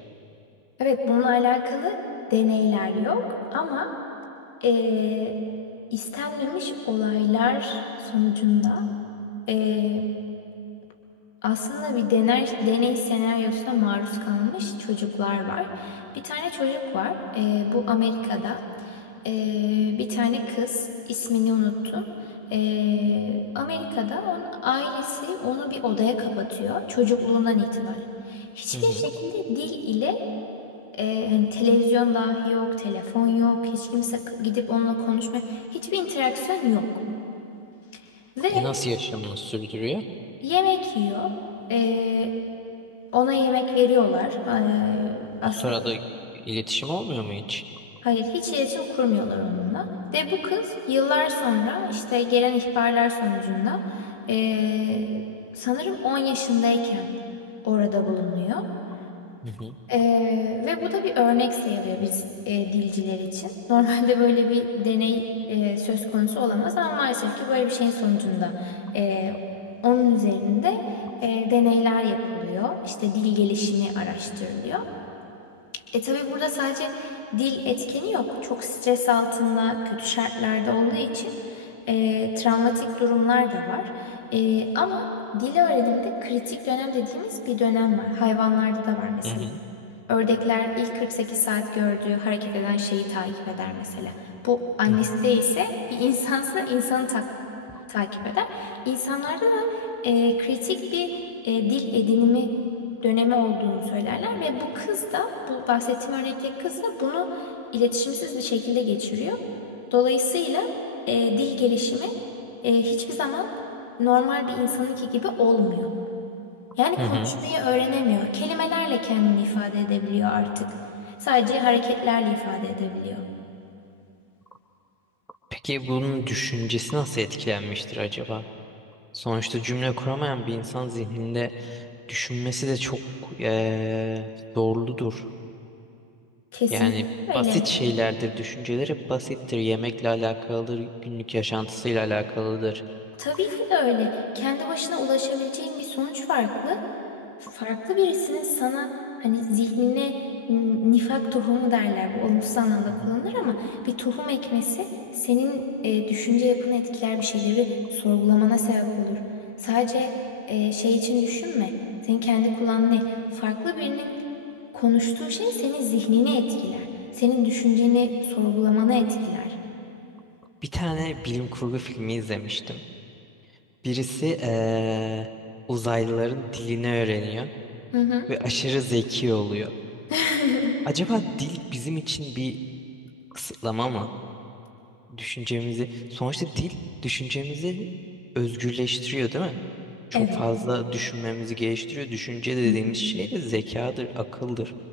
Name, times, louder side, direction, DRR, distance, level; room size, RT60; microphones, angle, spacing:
voice 1, 0.8-2.0 2.3-4.0 4.6-5.4 5.9-8.9 9.5-10.1 11.4-22.1 22.5-28.0 28.3-30.2 31.0-36.9 38.4-38.7 40.4-41.3 41.7-42.3 43.1-45.8 48.0-55.2 55.5-57.1 57.6-58.7 59.9-69.4 69.8-74.9 75.9-85.1 85.3-89.4 90.1-97.3 97.9-102.5 103.0-109.4 109.9-110.7 111.1-112.2 112.6-113.5 114.0-115.9 116.8-120.7 121.0-123.2 136.5-136.9 137.3-137.7 143.2-146.8 147.5-148.9 149.2-150.2 150.5-154.9 155.2-159.2 159.6-160.2 160.5-161.7 162.0-164.1 164.7-166.9 167.2-169.5 177.9-178.3 180.1-180.8 190.1-190.4 192.6-192.8, left 6 dB, 55° left, 4 dB, 2.4 m, -24 dB
voice 2, 28.7-29.0 38.5-40.0 45.4-46.0 46.5-47.6 59.4-59.8 89.2-89.6 94.9-95.0 117.0-117.3 125.5-128.4 129.1-135.3 136.7-137.0 137.3-142.8 170.7-172.8 173.8-175.3 175.7-177.5 178.3-179.7 180.8-182.6 183.3-184.1 185.1-186.7 187.0-187.9 188.3-189.6 190.1-194.7, left 1 dB, 5° left, 7 dB, 1.6 m, -28 dB
26.5 x 24.0 x 6.8 m, 2.7 s
figure-of-eight pair, 90°, 0 cm